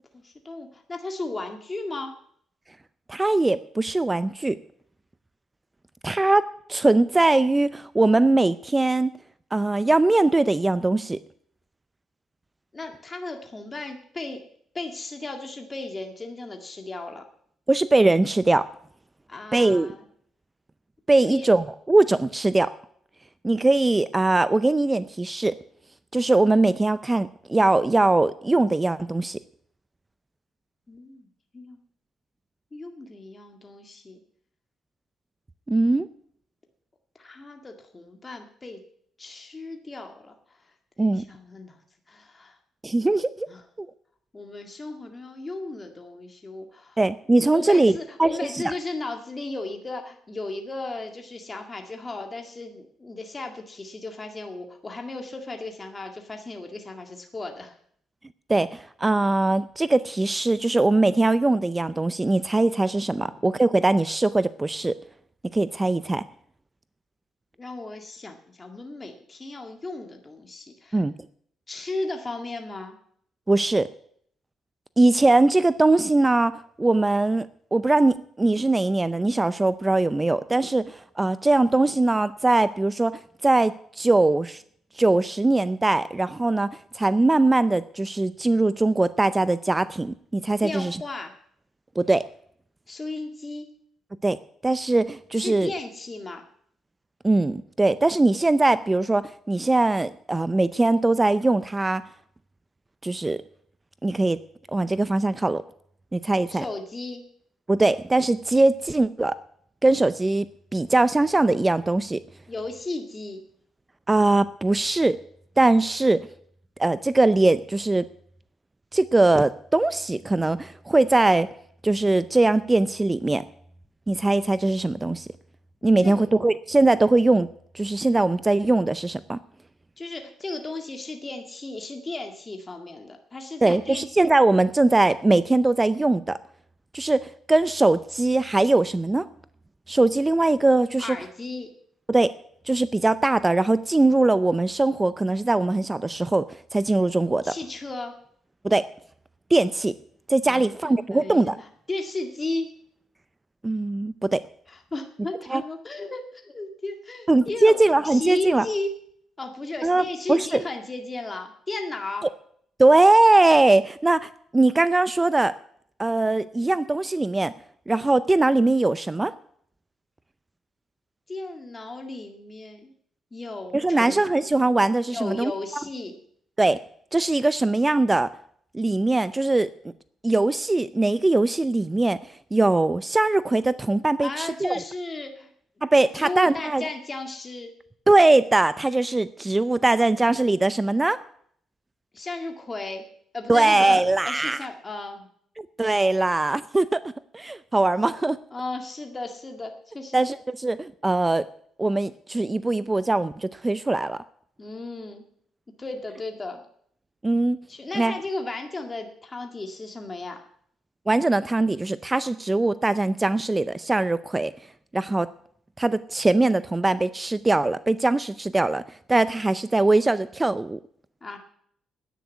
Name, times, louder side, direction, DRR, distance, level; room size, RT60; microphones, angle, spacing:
voice 1, 0.0-2.1 12.7-14.4 14.7-17.2 19.3-20.0 21.2-21.5 30.9-31.3 31.5-31.8 32.7-34.2 37.2-38.8 39.2-40.3 41.0-41.8 42.1-42.6 43.5-43.6 44.3-47.0 47.5-57.8 67.6-71.0 71.7-73.0 90.6-91.3 92.9-93.7 95.4-96.4 106.5-107.2 112.5-113.4 126.0-126.2 130.0-134.0 141.0-141.7 147.4-148.1 150.5-152.7 154.7-158.9 159.4-162.3 171.3-172.9 173.3-174.3 175.1-176.2 184.2-185.5 186.1-187.7 192.1-193.1 193.3-195.3 198.5-200.2 204.6-205.3 205.8-206.6 207.7-210.4 221.2-221.4, left 2 dB, 25° left, 4 dB, 2.0 m, -35 dB
voice 2, 3.1-4.6 6.0-9.1 9.5-11.2 17.7-18.7 19.5-20.0 21.1-22.7 23.4-25.5 26.1-29.4 35.7-36.1 41.0-41.2 42.8-43.5 43.8-43.9 47.0-47.9 48.2-48.6 58.5-65.0 65.5-66.2 70.9-71.1 73.5-73.9 75.0-84.6 85.0-86.7 86.9-91.0 92.0-92.2 94.2-94.4 94.6-95.7 97.2-102.0 103.0-103.4 104.0-104.4 104.7-105.6 106.1-106.6 107.7-109.3 109.8-110.5 110.7-112.2 114.1-115.2 115.6-116.3 116.8-118.1 118.9-121.5 121.8-123.4 124.1-125.3 125.8-127.5 127.7-129.4 133.6-136.4 136.9-139.2 139.9-141.2 142.1-142.3 142.7-146.5 146.7-147.5 148.6-148.8 149.5-149.9 150.3-151.6 153.6-154.4 155.5-155.6 157.3-158.7 159.8-160.6 162.8-165.5 166.0-167.5 167.9-169.3 173.7-175.8 176.6-176.8 177.1-178.3 178.7-179.7 180.2-182.2 182.5-184.8 185.8-186.9 188.1-191.2 193.5-194.7 195.6-197.0 197.3-198.4 200.1-201.5 201.8-204.2 207.2-207.6 207.9-208.1 211.1-214.5 214.9-215.3 215.8-218.8 219.1-220.8, right 2 dB, 20° right, 15 dB, 0.5 m, -21 dB
10.0 x 9.5 x 9.3 m, 0.63 s
cardioid pair, 90°, 0 cm